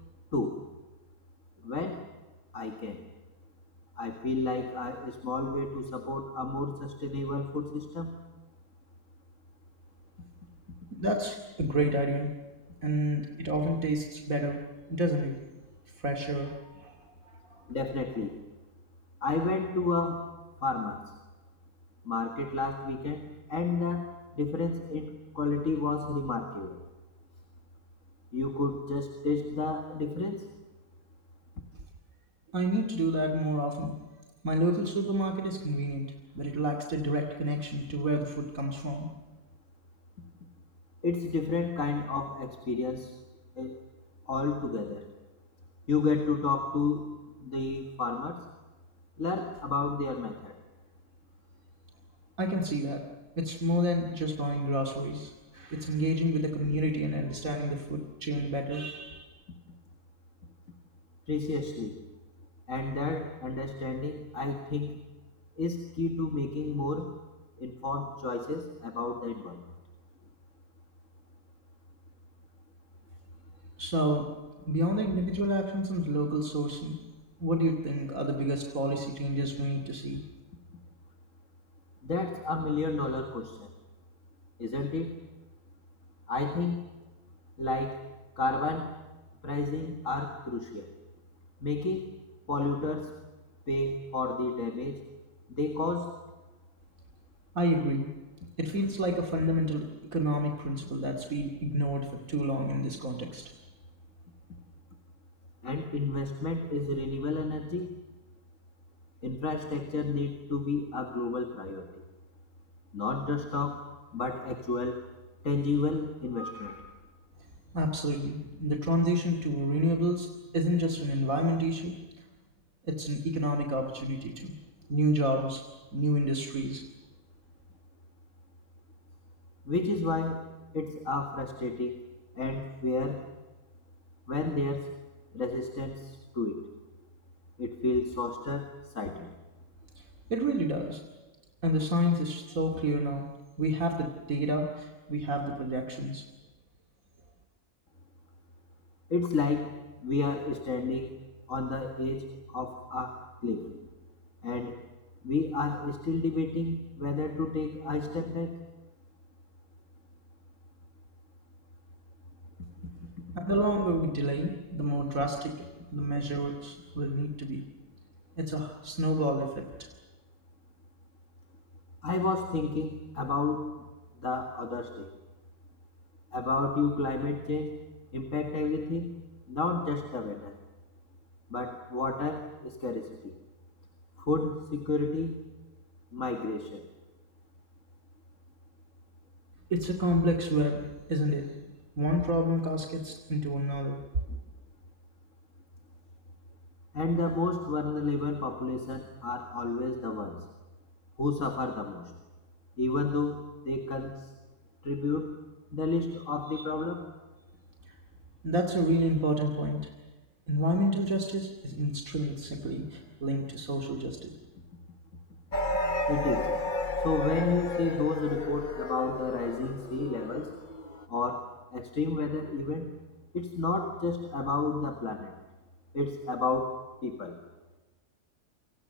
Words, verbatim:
two. When I can, I feel like a small way to support a more sustainable food system. That's a great idea. And it often tastes better, doesn't it? Fresher. Definitely. I went to a farmer's market last weekend and the difference in quality was remarkable. You could just taste the difference. I need to do that more often. My local supermarket is convenient, but it lacks the direct connection to where the food comes from. It's different kind of experience eh, altogether. You get to talk to the farmers, learn about their method. I can see that. It's more than just buying groceries. It's engaging with the community and understanding the food chain better. Preciously. And that understanding, I think, is key to making more informed choices about the environment. So, beyond the individual actions and local sourcing, what do you think are the biggest policy changes we need to see? That's a million dollar question, isn't it? I think like carbon pricing are crucial, making polluters pay for the damage they cause. I agree. It feels like a fundamental economic principle that's been ignored for too long in this context. And investment is renewable energy. Infrastructure need to be a global priority, not just talk but actual tangible investment. Absolutely. The transition to renewables isn't just an environment issue, it's an economic opportunity too. New jobs, new industries. Which is why it's a frustrating and fair when there's resistance to it. It feels softer sighted. It really does. And the science is so clear now. We have the data, we have the projections. It's like we are standing on the edge of a cliff and we are still debating whether to take a step back. And the longer we delay, the more drastic the measures will need to be. It's a snowball effect. I was thinking about the other day, about you climate change impact everything, not just the weather, but water scarcity, food security, migration. It's a complex web, isn't it? One problem cascades into another. And the most vulnerable population are always the ones who suffer the most, even though they contribute the least of the problem. That's a really important point. Environmental justice is intrinsically linked to social justice. It is. So when you see those reports about the rising sea levels or extreme weather event, it's not just about the planet. It's about people.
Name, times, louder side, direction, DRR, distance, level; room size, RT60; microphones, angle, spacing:
voice 1, 1.6-2.0 2.5-3.0 4.0-8.2 17.7-18.4 19.2-20.3 20.6-21.1 22.0-26.8 28.3-30.5 41.0-43.1 43.6-43.8 44.3-45.0 45.9-48.4 49.2-50.6 61.3-62.0 62.7-65.0 65.6-67.1 67.6-69.7 82.0-83.7 84.6-85.2 86.3-86.9 87.6-88.0 88.4-88.9 89.4-90.9 91.6-92.1 92.5-93.1 93.7-95.0 95.5-96.1 105.6-107.9 109.2-111.9 112.9-115.0 115.4-116.9 129.6-130.5 130.7-132.0 132.4-133.3 134.3-134.9 135.3-136.6 137.6-139.3 149.1-151.1 151.5-153.9 154.4-154.8 155.2-158.6 172.0-173.7 174.2-175.1 176.3-177.8 178.1-179.1 179.5-180.6 181.5-183.3 184.2-185.4 186.1-186.8 194.3-194.4 196.9-200.5 201.2-202.1 202.8-204.3 204.8-205.3 205.7-207.1 216.1-216.5 217.0-220.5 221.1-222.9 223.3-225.4 225.9-227.4, left 3 dB, 70° left, 5 dB, 2.5 m, -31 dB
voice 2, 11.0-12.3 12.8-14.6 14.9-15.3 16.0-17.0 17.5-17.6 32.5-33.9 34.4-36.1 36.3-39.1 52.4-53.0 53.4-59.3 73.8-74.3 74.7-77.0 77.4-80.2 97.5-98.1 98.6-99.9 100.1-103.4 117.7-121.9 122.9-124.6 124.9-125.6 125.9-126.8 140.0-140.1 140.3-141.0 141.6-143.3 143.6-146.2 163.3-165.6 165.9-167.6 168.4-169.9 189.7-191.5 192.0-194.0 206.5-206.7 208.4-209.9 210.5-214.4, equal, 80° right, 2 dB, 2.9 m, -29 dB
sound 1, 215.5-221.0, left 2 dB, 35° left, 1.5 m, -32 dB
29.5 x 26.0 x 6.8 m, 1.2 s
omnidirectional pair, 1.4 m